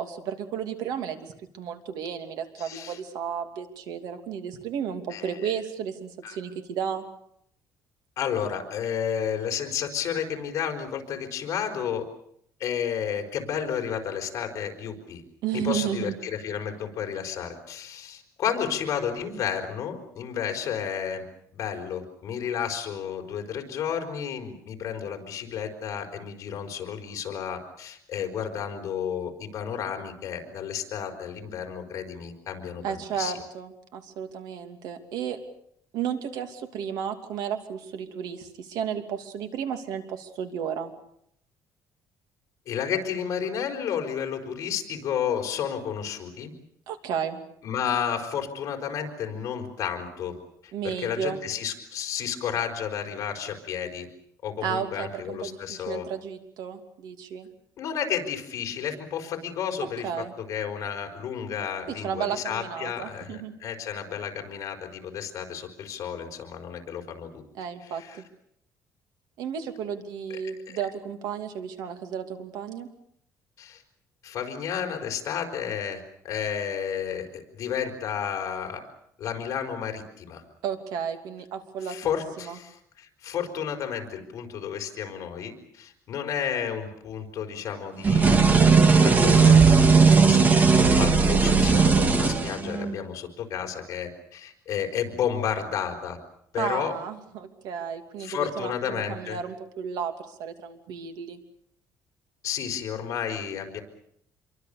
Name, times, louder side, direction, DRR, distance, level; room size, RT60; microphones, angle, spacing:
voice 1, 0.0-7.0 15.4-16.1 32.8-35.4 35.9-40.9 46.9-47.4 50.7-51.4 54.6-57.5 60.0-60.3 62.0-63.5 67.6-68.0 69.4-72.9 80.6-82.6 96.6-101.4, right 8 dB, 80° right, 7 dB, 2.8 m, -33 dB
voice 2, 2.6-3.0 5.1-5.5 6.2-6.4 8.2-12.0 12.6-15.2 15.5-21.2 21.5-33.3 42.7-46.5 47.6-50.4 50.6-54.1 54.4-56.1 57.8-60.1 60.4-67.4 67.8-68.2 70.3-70.4 73.6-73.8 74.2-78.8 79.2-80.4 81.8-96.2 96.5-96.9 98.2-99.4 102.4-103.8, left 8 dB, 50° left, 3 dB, 4.9 m, -32 dB
Large Alien Machine Call, 88.0-92.9, right 4 dB, 25° right, 2.0 m, -17 dB
27.0 x 23.5 x 6.9 m, 0.70 s
cardioid pair, 165°, 7 cm